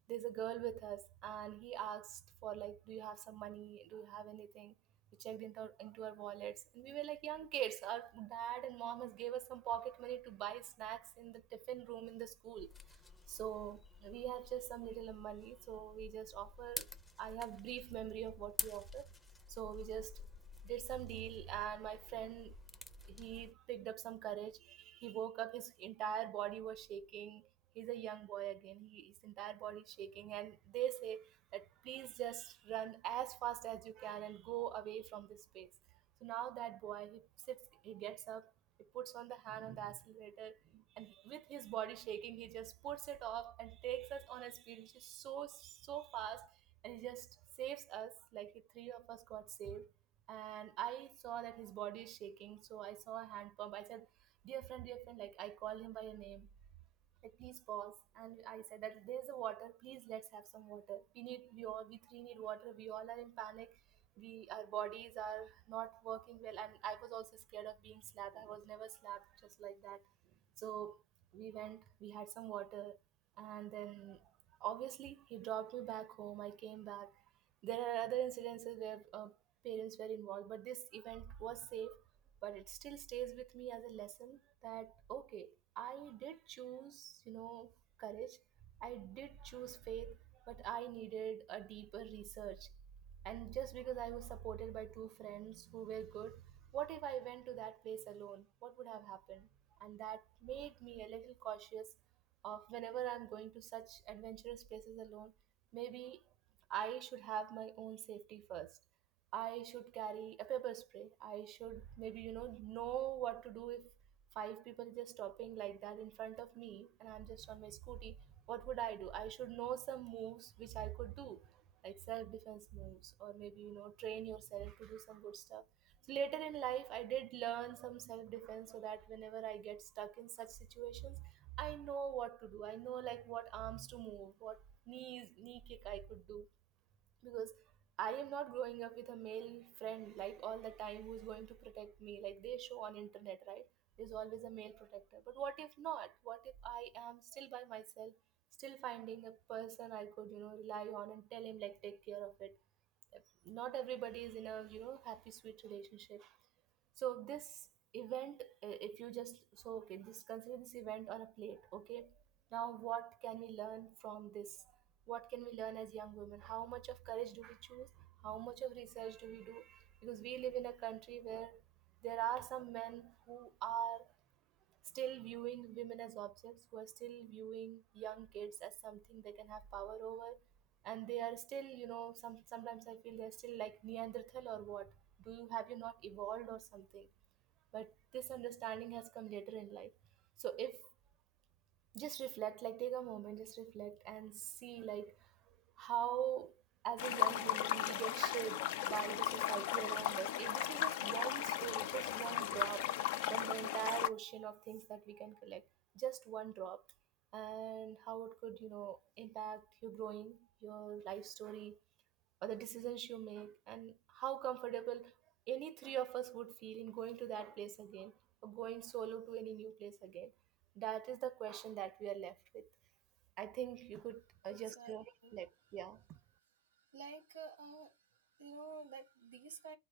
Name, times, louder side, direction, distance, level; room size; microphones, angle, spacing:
voice 1, 0.1-4.7 5.2-12.7 13.3-16.9 17.2-19.1 19.5-20.3 20.6-22.6 23.1-27.5 27.7-38.5 38.8-46.6 46.8-47.3 47.6-49.9 50.3-54.1 54.4-56.5 57.2-63.8 64.2-70.0 70.6-71.0 71.3-73.0 73.4-74.3 74.6-77.2 77.6-79.4 79.6-82.0 82.4-88.4 88.8-92.7 93.2-96.4 96.7-99.5 99.8-101.9 102.4-105.3 105.7-106.2 106.7-108.8 109.3-113.9 114.4-121.6 121.8-125.6 126.0-136.5 137.2-137.6 138.0-143.7 144.0-148.1 148.6-152.6 153.1-156.4 157.0-157.7 157.9-162.1 162.5-164.6 165.1-171.6 172.0-174.1 174.9-180.4 180.8-187.1 187.7-189.9 190.4-190.9 191.9-196.5 196.8-205.6 205.9-206.8 207.3-211.8 212.4-215.1 215.5-220.3 220.7-222.7 223.4-226.2, right 11 dB, 45° right, 0.5 m, -44 dB
sound 1, 12.5-23.5, left 3 dB, 15° left, 0.5 m, -50 dB
sound 2, 197.0-204.1, left 12 dB, 65° left, 0.3 m, -36 dB
voice 2, 224.4-225.0 225.2-225.3 226.9-227.9 228.4-229.7, right 5 dB, 80° right, 0.8 m, -50 dB
3.7 x 2.0 x 3.3 m
hypercardioid pair, 85°, 0 cm